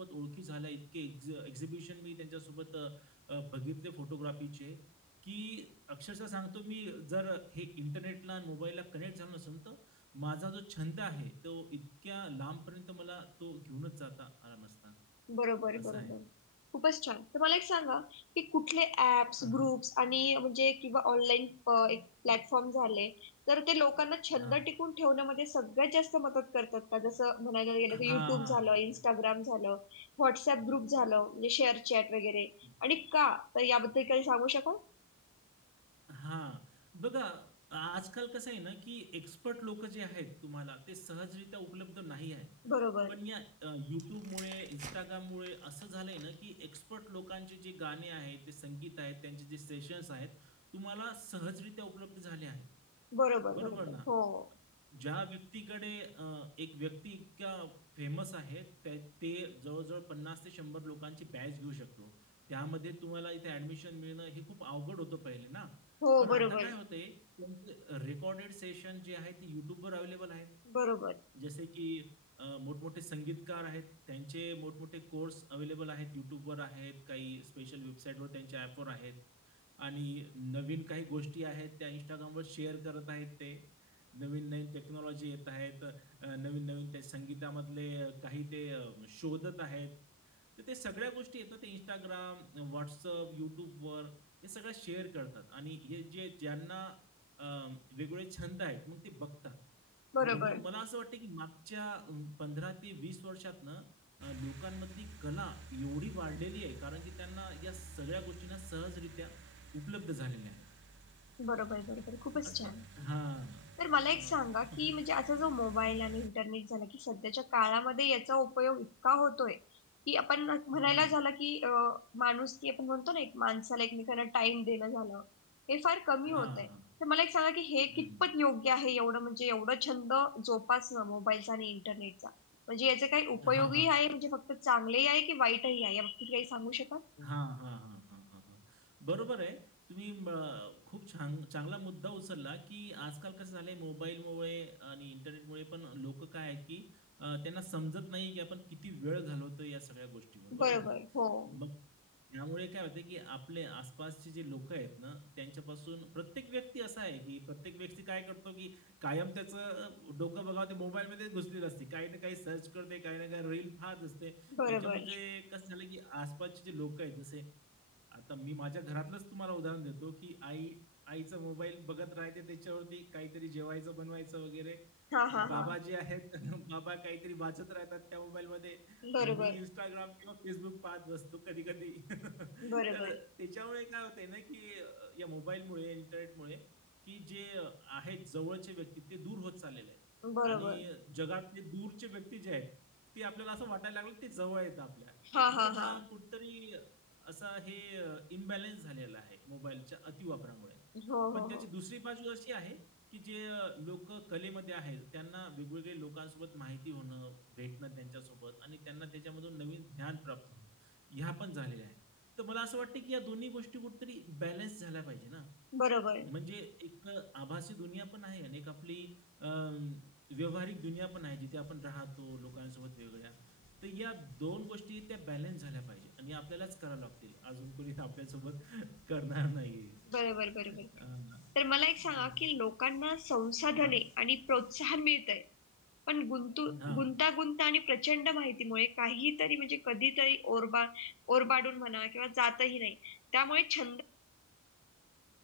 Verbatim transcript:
सोबत ओळखी झाल्या, इतके एक्झ एक्झिबिशन मी त्यांच्यासोबत अ, अ, बघितले फोटोग्राफीचे, की अक्षरशः सांगतो मी जर हे इंटरनेटला आणि मोबाईलला कनेक्ट झालं नसेल तर माझा जो छंद आहे तो इतक्या लांबपर्यंत मला तो घेऊनच जाता आला नसता. बरोबर, असं आहे. बरोबर. खूपच छान. तर मला एक सांगा, की कुठले ॲप्स, हां, हां. ग्रुप्स आणि म्हणजे किंवा ऑनलाईन अ, एक प्लॅटफॉर्म झाले, तर ते लोकांना छंद हां. टिकवून ठेवण्यामध्ये सगळ्यात जास्त मदत करतात का? जसं म्हणायला गेलं तर YouTube झालं, हां. Instagram झालं, WhatsApp ग्रुप झालं, म्हणजे शेअर चॅट वगैरे आणि का? तर याबद्दल काही सांगू शकाल? हां. बघा आजकाल कसं आहे ना, की एक्सपर्ट लोकं जे आहेत तुम्हाला ते सहजरित्या उपलब्ध नाही आहेत. बरोबर. पण या अ, YouTubeमुळे, Instagramमुळे असं झालंय ना, की एक्सपर्ट लोकांचे जे गाणे आहेत, ते संगीत आहेत, त्यांचे जे सेशन्स आहेत, तुम्हाला सहजरित्या उपलब्ध झाले आहेत. बरोबर, बरोबर बरोबर. ना? हो. ज्या व्यक्तीकडे अ, एक व्यक्ती इतका फेमस आहे, त्या ते जवळ-जवळ पन्नास ते शंभर लोकांची बॅच घेऊ शकतो. त्यामध्ये तुम्हाला इथे ॲडमिशन मिळणं हे खूप अवघड होतं पहिले ना. हो, पण आता काय बरोबर. होतंय, त्यांचे रेकॉर्डेड सेशन जे आहेत ते YouTubeवर अवेलेबल आहेत. बरोबर. जसे की अ, मोठमोठे संगीतकार आहेत, त्यांचे मोठमोठे कोर्स अवेलेबल आहेत. YouTubeवर आहेत, काही स्पेशल वेबसाईटवर त्यांच्या ॲपवर आहेत आणि नवीन काही गोष्टी आहेत त्या Instagramवर शेअर करत आहेत ते. नवीन-नवीन टेक्नॉलॉजी येत आहेत. अ, नवीन-नवीन ते संगीतामधले अ, काही ते अ, शोधत आहेत. तर ते सगळ्या गोष्टी आहेत ना ते Instagram, WhatsApp, YouTubeवर हे सगळं शेअर करतात आणि हे जे ज्यांना अ, वेगवेगळे छंद आहेत, मग ते बघतात. म्हणून बरोबर. मला असं वाटतं की मागच्या अ, पंधरा ते वीस वर्षातनं अ, लोकांमधली कला एवढी वाढलेली आहे, कारण की त्यांना या सगळ्या गोष्टींना सहजरित्या उपलब्ध झालेल्या आहेत. बरोबर, बरोबर. खूपच आता छान. हां. तर मला एक हां. सांगा, की म्हणजे आता जो मोबाईल आणि इंटरनेट झाला, की सध्याच्या काळामध्ये याचा उपयोग इतका होतोय, की आपण हं, म्हणायला हं. झालं, की अ, माणुसकी आपण म्हणतो ना, एक माणसाला एकमेकांना टाईम देणं झालं, हे फार कमी हां, होतंय. हां. तर मला एक सांगा, की हे हं, हं. कितपत योग्य आहे एवढं म्हणजे एवढं छंद जोपासणं मोबाईलचा आणि इंटरनेटचा? म्हणजे याचे काही हां, उपयोगही हां. आहे, म्हणजे फक्त चांगलेही आहे, की वाईटही आहे? याबाबतीत काही सांगू शकाल? हां, हां, हां, हां, हां, हां. बरोबर आहे. तुम्ही म खूप छान चांगला मुद्दा उचलला, की आजकाल कसं झालंय मोबाईलमुळे आणि इंटरनेटमुळे पण लोकं काय आहे, की अ, त्यांना समजत नाही, की आपण किती वेळ घालवतोय या सगळ्या गोष्टीवर, बरोबर ना? बरोबर. हो. मग त्यामुळे काय होतं, की आपले आसपासचे जे लोकं आहेत ना, त्यांच्यापासून प्रत्येक व्यक्ती असा आहे, की प्रत्येक व्यक्ती काय करतो, की कायम त्याचं अ, डोकं बघावं ते मोबाईलमध्येच घुसलेलं असते. काही ना काही सर्च करते, काही ना काही रील पाहत असते. बरोबर. त्याच्यामुळे कसं झालं, की आसपासचे जे लोकं आहेत, जसे आता मी माझ्या घरातलंच तुम्हाला उदाहरण देतो, की आई आईचा मोबाईल बघत राहते त्याच्यावरती काहीतरी जेवायचं बनवायचं वगैरे. हां, हां, बाबा हां. जे आहेत बाबा काहीतरी वाचत राहतात त्या मोबाईलमध्ये. मी बरोबर. Instagram किंवा Facebook पाहत बसतो कधी-कधी. तर बरोबर. त्याच्यामुळे काय होतंय ना, की अ, या मोबाईलमुळे, इंटरनेटमुळे, की जे आहेत जवळचे व्यक्ती ते दूर होत चाललेले आहेत बरोबर. आणि जगातले दूरचे व्यक्ती जे आहेत, ते आपल्याला असं वाटायला लागलं ते जवळ आहेत आपल्या. हां, हां, म्हणून हा हां. कुठेतरी असा हे अ, इम्बॅलन्स झालेला आहे मोबाईलच्या अतिवापरामुळे. हो, पण हो, त्याची हो. दुसरी बाजू अशी आहे, की जे अ, लोकं कलेमध्ये आहेत, त्यांना वेगवेगळे लोकांसोबत माहिती होणं, भेटणं त्यांच्यासोबत आणि त्यांना त्याच्यामधून नवीन ज्ञान प्राप्त होणं, ह्या पण झालेल्या आहेत. तर मला असं वाटतं, की या दोन्ही गोष्टी कुठेतरी बॅलन्स झाल्या पाहिजे ना. बरोबर. म्हणजे एक अ, आभासी दुनिया पण आहे आणि एक आपली अ, व्यावहारिक दुनिया पण आहे, जिथे आपण राहतो लोकांसोबत वेगवेगळ्या. तर या दोन गोष्टी त्या बॅलन्स झाल्या पाहिजे आणि आपल्यालाच कराव्या लागतील. अजून कोणी आपल्यासोबत करणार नाहीये. बरोबर, बरोबर. अ, तर मला एक सांगा, की हं. लोकांना संसाधने आणि प्रोत्साहन मिळतंय. पण गुंतू हां. गुंतागुंत आणि प्रचंड माहितीमुळे काहीतरी म्हणजे कधीतरी ओरबा ओरबाडून म्हणा किंवा जातही नाही. त्यामुळे छंद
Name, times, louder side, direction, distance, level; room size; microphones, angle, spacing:
voice 1, 0.0-4.8 5.2-9.8 10.1-15.0 15.7-16.2 19.4-19.7 24.3-24.6 27.9-29.0 30.6-31.0 32.6-32.7 36.1-36.6 36.9-42.5 43.1-52.6 53.5-54.1 54.9-62.1 62.5-65.7 66.2-67.1 67.4-70.5 71.3-72.0 72.4-79.2 79.8-83.6 84.1-85.9 86.2-89.9 90.7-94.1 94.4-96.9 97.4-99.6 100.3-103.8 104.2-109.3 109.7-110.6 112.6-112.7 113.0-113.6 114.1-114.4 114.8-114.9 120.8-121.1 126.2-126.8 127.9-128.2 133.4-133.9 137.2-139.6 139.9-146.8 147.2-150.9 151.5-151.7 152.3-167.4 168.1-170.8 171.1-174.8 175.3-186.6 187.1-190.0 190.4-192.7 193.1-195.1 195.5-196.9 197.2-200.8 201.3-202.8 203.1-210.7 211.1-212.0 212.4-215.5 216.3-219.1 219.4-220.0 220.3-223.3 223.8-230.0 230.7-231.5 232.0-232.5 233.8-234.0 236.8-237.1, right 2 dB, 75° right, 2.3 m, -43 dB
voice 2, 15.3-16.3 16.7-32.5 32.8-34.8 42.6-43.2 53.1-53.8 54.1-54.5 66.0-66.7 70.7-71.2 100.1-100.6 111.4-112.8 113.8-119.6 120.1-125.2 125.7-126.7 127.0-132.3 132.7-137.3 150.5-151.6 164.5-165.2 175.1-175.7 179.0-179.6 182.6-183.1 190.2-190.9 195.3-196.0 200.9-201.7 215.7-216.3 230.1-230.9 231.6-235.4 236.1-244.0, left 6 dB, 65° left, 0.6 m, -32 dB
sound 1, 44.0-47.8 48.5-48.8, right 6 dB, 35° right, 1.5 m, -54 dB
sound 2, 104.2-116.3, right 3 dB, 55° right, 0.9 m, -52 dB
sound 3, 220.3-235.0, equal, 35° left, 4.5 m, -65 dB
21.0 x 7.4 x 5.4 m
head